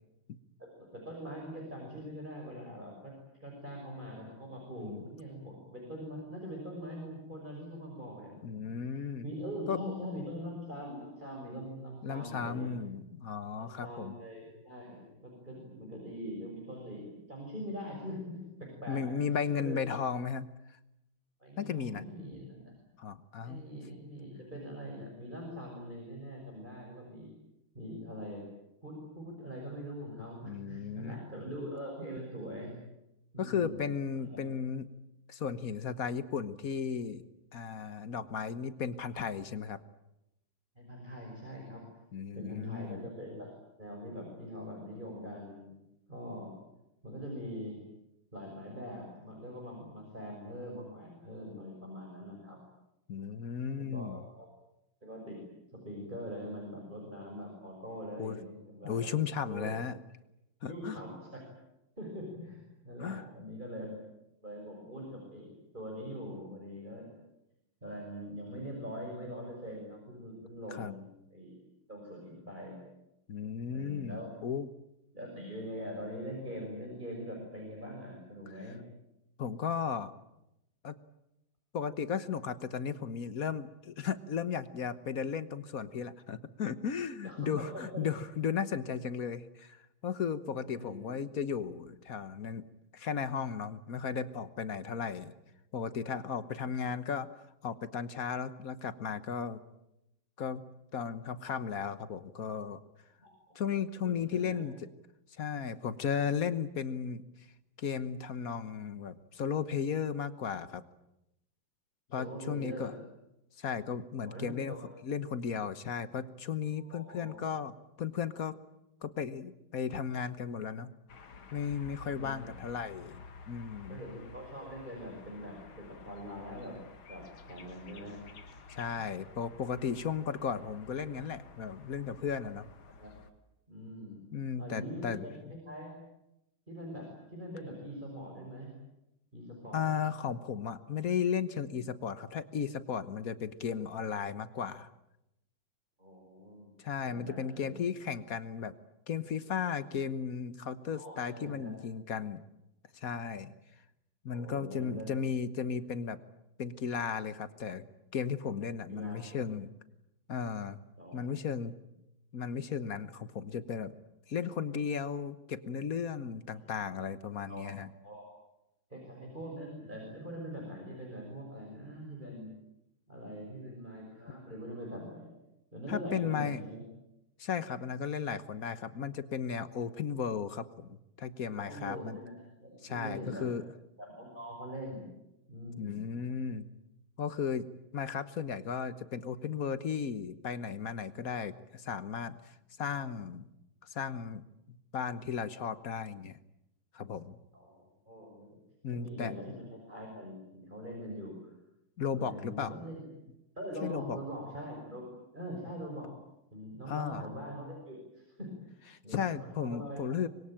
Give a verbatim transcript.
แต่แต่ต้นไม้เมื่อกี้จำชื่อไม่ก็ได้เวลาก็ก็จ้างเขามาแล้วเขาก็มาปลูกเนี่ยเขาบอกเป็นต้นไม้น่าจะเป็นต้นไม้มงคลนะที่เขามาบอกเนี่ยอืมมีเออก็ใช่ใช่มีต้นล่ำซ้ำล่ำซ้ำมีต้นล่ำซ้ำลำซ้เลยำอ๋อครัล่ำบผม ซ้ำเลยใช่ก็ก็มันก็ดีแล้วมีต้นอะไรอีกจำชื่อไม่ได้ชื่อแปลมีกๆอ่ะมีใบเงินใบทเออองไหมครับใบเงินทน่าจะมีนะองไม่มีนะอ๋ออ้าวไม่มีไม่มีจะเป็นอะไรเนี่ยมีล่ำซ้ำอันหนึ่งแน่ๆจำได้แล้วก็มีมีอะไรพุทธพุทธอะไรก็ไม่รู้ของเขา อื นั่นแหละแต่ม ดูเออโอเคมันสวยก็คือเป็นเป็นส่วนหินสไตล์ญี่ปุ่นที่อ่าดอกไม้นี่เป็นพันธุ์ไทยใช่ไหมครับในพันธุ์ไทยใช่ครับอืเป็นพันธุ์ไทยก็จะมเป็นแบบแนวที่แบบที่เขาแบบนิยมกันก็มันก็จะมีหลายหลายแบบมาเรียกว่ามามาแซมเพิ่มมาแขวนเพิ่มอะไรประมาณนั้นนะครับอืแล้วก็มแล้วก็ติดสปริงเกอร์อะไรให้มันแบบรดน้ำแบบออโต้เลโอ้ยเวลาดูชุ่มฉ่ำเลยฮะชุ่มฉ่ำใช่นั่นแหละอันนี้ก็เลยเลยหมกมุ่นกับไอ้ตัวนี้อยู่พอดีก็ กำลังยังไม่เรียบร้อยยังไม่ร้อยเปอร์เซ็นต์ครับเพิ่งเพิ่งลงครับไอ้ลงสวนหินไปอืเออมแล้วโอ้ แล้วตีเป็นไงอ่ะตอนนี้เล่นเกมเล่นเกมแบบเป็นไงบ้างอ่ะสนุกไหมผมก็เอ่อปกติก็สนุกครับแต่ตอนนี้ผมมีเริ่มเริ่มอยากจะไปเดินเล่นตรงสวนพี่ละดูดูดูน่าสนใจจังเลยก็คือปกติผมก็จะอยู่แถวนั้นแค่ในห้องเนาะไม่ค่อยได้ออกไปไหนเท่าไหร่ปกติถ้าออกไปทำงานก็ออกไปตอนเช้าแล้วแล้วกลับมาก็ก็ตอนค่ำๆแล้วครับผมก็ช่วงนี้ช่วงนี้ที่เล่นจะใช่ผมจะเล่นเป็น เกมทำนองแบบโซโล่เพลเยอร์มากกว่าครับเพราะโซโล่ช่วงนี้ก็เพลเยอร์ใช่ก็เหมือนเกมเล่นเล่นคนเดียวใช่เพราะช่วงนี้เพื่อนๆก็เพื่อนๆก็ก็ไปไปทำงานกันหมดแล้วเนาะไม่ไม่ค่อยว่างกันเท่าไหร่อืมก็เห็นเขาชอบเล่นเป็นแบบเป็นแบบเป็นแบบออนไลน์แบบแบบแข่งกันใช่ไหมใช่ปกปกติช่วงก่อนๆผมก็เล่นงั้นแหละแบบเล่นกับเพื่อนอะเนาะนะครับอืมอืมแต่แต่ อันนี้มันเป็นคล้ายๆที่มันแบบที่มันเป็นแบบอีสปอร์ตได้ไหมอีสปออ่าร์ตของผมอ่ะไม่ได้เล่นเชิง e สปอร์ตครับถ้า e สปอร์ตมันจะเป็นเกมออนไลน์มากกว่าโอ้ใช่มันจะเป็นเกมที่แข่งกันแบบเกมฟีฟ่าเกม Counter อ๋อ Strike ที่มันใช่ใช่ยิงกันใช่มันโอ้ก็จะจะมีจะมีเป็นแบบเป็นกีฬาเลยครับแต่เกมที่ผมเล่นอ่ะมันกีฬาไม่เชิงเอ่ออ๋อ มันไม่เชิงมันไม่เชิงนั้นของผมจะเป็นแบบเล่นคนเดียวเก็บเนื้อเรื่องต่างๆอะไรประมาณอ๋อเนี้ยฮะ อ๋อคล้ายๆไอ้พวกนั้นแต่ไอ้พวกนั้นเป็นแบบไหนที่เป็นแบบพวกอะไรนะที่เป็นอะไรที่เป็น Minecraft หรือว่าจะเป็นแบบไหนเดี๋ยวนั้นถ้าเป็นไมเล่นหลายคนอยู่ใช่ไหมใช่ครับอันนั้นก็เล่นหลายคนได้ครับมันจะเป็นแนว Open World ครับผมถ้าเกม โอเพนเวิ Minecraft มันลด์ใช่ไหมใช่ที่เห็นก็คือแบบแบบน้องๆเขาเล่นอือืมมก็คือ Minecraft ส่วนใหญ่ก็จะเป็น Open World ที่ไปไหนมาไหนก็ได้สามารถสร้างสร้างบ้านที่เราชอบได้อย่างเงี้ยครับผมอ๋อโอ้มันมีออืมแต่ ยู่นะที่มันคล้ายๆกันที่เขาเล่นกันอยู่ตัวไหน Roblox หรือเปล่าผมชอบเล่นเออโรใช่ บอกโร Roblox บอกใช่โรเออใช่โรบอกเห็นอ่น้องๆแถวบ้านาเขาเล่นอยู่ เห็นใช่ผมน้องๆเขาแบบผมรู้สึก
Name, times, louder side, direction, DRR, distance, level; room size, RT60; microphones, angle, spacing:
voice 1, 0.6-3.1 3.4-8.8 9.2-12.7 13.6-19.0 19.6-19.8 21.4-22.7 23.4-27.3 27.7-28.4 28.8-32.8 33.3-33.8 34.2-34.4 40.8-41.8 42.3-43.5 43.8-45.7 46.1-46.6 47.0-47.8 48.3-52.6 53.8-54.5 55.0-55.4 55.7-59.1 59.4-59.7 60.7-61.4 62.0-63.9 64.4-65.5 65.7-67.1 67.8-71.6 71.9-72.8 73.7-74.3 75.1-78.8 87.2-88.0 90.7-91.1 103.2-103.3 103.7-104.6 112.1-113.0 114.2-114.8 116.7-117.5 122.1-122.5 123.9-126.8 127.1-128.2 133.0-133.1 133.7-134.2 134.6-135.4 135.6-135.9 136.7-138.7 139.3-139.9 146.0-146.7 147.0-147.8 150.9-151.8 154.3-155.1 158.9-159.4 161.0-161.3 167.5-167.7 168.0-168.2 168.9-172.5 173.1-175.3 175.7-176.8 181.6-183.5 184.0-185.0 185.5-186.0 197.5-198.5 198.9-201.5 202.1-203.1 203.6-205.0 205.3-206.1 206.5-208.5 209.0-210.0, equal, 20° right, -1 dB, 6.3 m, -43 dB
voice 2, 8.4-9.3 9.7-9.8 12.0-14.2 18.9-20.5 21.6-22.0 23.0-23.7 30.4-31.2 33.4-34.9 35.3-37.2 37.5-39.8 42.1-43.0 53.1-54.2 58.2-58.4 58.8-60.0 60.6-61.0 63.0-63.2 70.7-70.9 73.3-74.7 79.4-80.1 80.8-81.0 81.7-92.6 92.9-95.3 95.7-99.6 100.4-100.6 100.9-102.8 103.5-104.8 105.4-107.2 107.8-110.8 112.1-112.9 113.6-114.7 115.0-117.7 118.0-118.5 119.0-120.9 121.5-124.0 128.7-132.7 134.3-135.3 139.7-144.9 146.8-148.7 149.1-152.4 153.0-153.5 154.2-156.2 156.6-157.8 158.1-159.7 160.3-160.8 161.1-161.8 162.3-163.9 164.3-167.9 175.9-176.6 177.4-182.2 182.8-183.6 185.8-186.7 187.2-187.7 187.9-192.4 192.8-193.5 193.8-194.4 194.7-196.4 196.9-197.4 198.8-199.3 202.0-202.7 203.8-204.2 206.9-207.3 209.1-210.3, left 7 dB, 50° left, 13 dB, 1.4 m, -35 dB
sound 1, 121.1-133.3, left 4 dB, 90° left, 2.6 m, -52 dB
25.5 x 22.0 x 9.0 m, 0.87 s
omnidirectional pair, 2.2 m